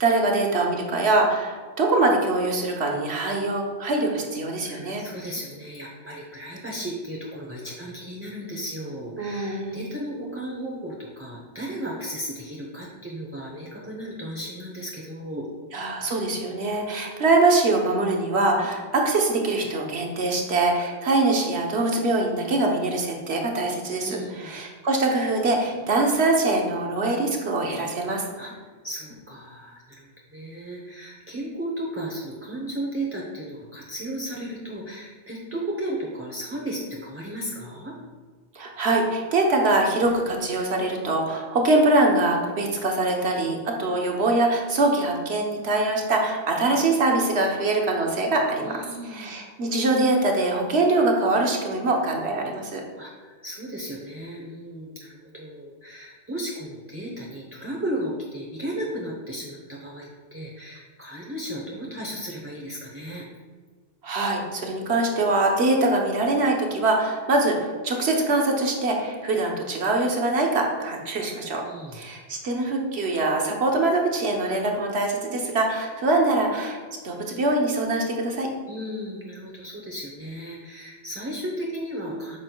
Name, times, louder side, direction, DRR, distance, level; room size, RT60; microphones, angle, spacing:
voice 1, 0.0-5.0 9.2-9.8 15.7-28.2 38.5-48.8 49.1-52.8 64.0-71.6 71.9-78.5, right 2 dB, 80° right, 1 dB, 1.3 m, -23 dB
voice 2, 4.6-15.5 24.0-24.5 28.4-28.5 28.8-37.9 48.6-49.4 53.0-63.2 71.6-72.0 78.7-82.4, right 1 dB, 15° right, -4 dB, 0.8 m, -35 dB
8.0 x 6.3 x 2.3 m, 1.5 s
omnidirectional pair, 1.1 m